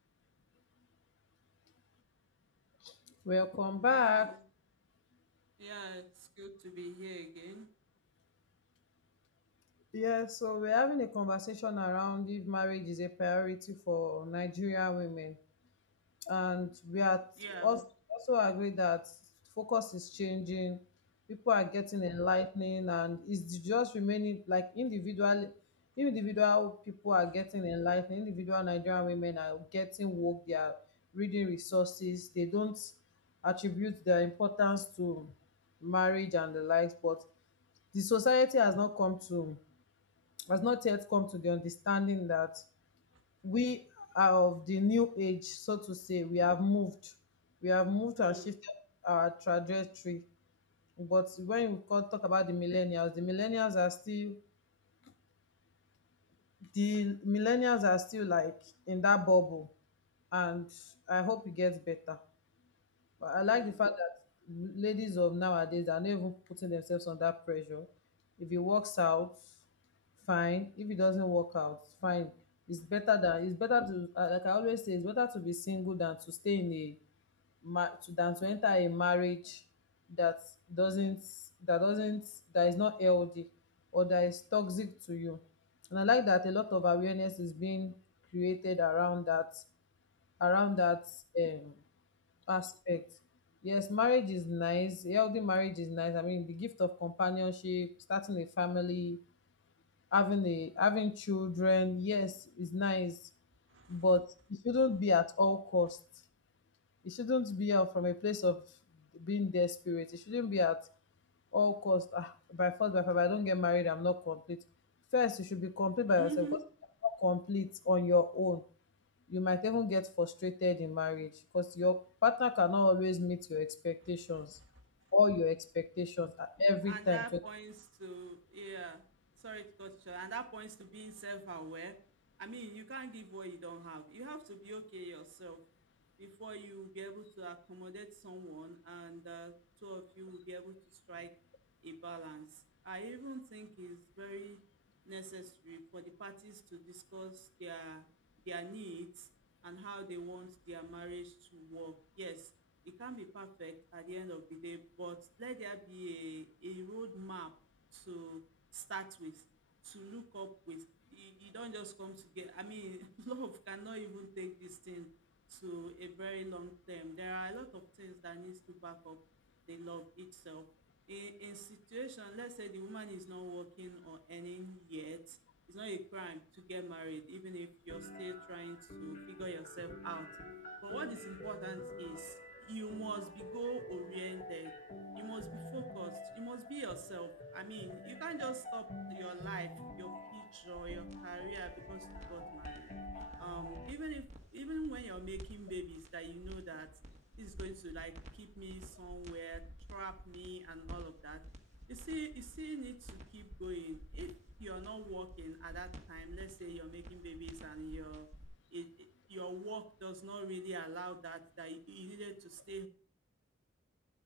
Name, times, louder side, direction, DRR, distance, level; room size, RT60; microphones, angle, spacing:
voice 1, 3.3-4.3 9.9-15.4 16.3-17.2 17.6-17.8 18.1-19.0 19.6-20.8 21.5-25.5 26.0-30.8 31.1-32.9 33.4-35.3 35.8-37.2 37.9-39.6 40.5-42.6 43.4-47.1 47.6-48.7 49.0-50.2 51.0-54.4 56.7-58.5 58.9-59.7 60.3-62.2 63.2-64.1 64.5-67.9 68.4-69.3 70.3-71.8 72.0-72.3 72.7-76.9 77.6-79.6 80.2-80.4 80.7-82.2 82.5-83.4 83.9-85.4 85.9-87.9 88.3-89.6 90.4-91.7 92.5-93.0 93.6-99.2 100.1-103.2 103.9-104.2 104.5-106.0 107.0-108.6 109.2-110.8 111.5-114.6 115.1-116.5 117.0-118.6 119.3-124.6 125.1-127.2, left 4 dB, 65° left, 12 dB, 0.5 m, -31 dB
voice 2, 3.8-4.4 5.6-6.0 6.4-7.7 17.4-17.8 48.2-48.5 63.4-63.7 103.7-104.0 116.1-116.6 124.0-124.1 124.3-124.4 126.9-129.0 129.4-132.0 132.4-135.6 136.2-139.5 139.8-140.7 141.1-141.3 141.8-144.6 145.1-148.1 148.5-149.3 149.6-152.5 153.0-157.5 157.9-158.4 158.7-159.4 159.8-160.8 161.1-165.1 165.5-169.2 169.7-170.7 171.1-175.4 175.7-180.3 180.8-184.7 185.2-189.7 190.0-192.9 193.4-194.2 194.5-196.9 197.4-199.6 199.9-201.4 201.9-204.3 204.6-208.3 208.7-212.9, right 2 dB, 80° right, 7 dB, 1.4 m, -45 dB
sound 1, 177.9-193.9, left 2 dB, 40° left, 1.7 m, -49 dB
sound 2, 190.7-208.5, equal, 35° right, 1.7 m, -51 dB
11.5 x 8.0 x 5.0 m, 0.40 s
head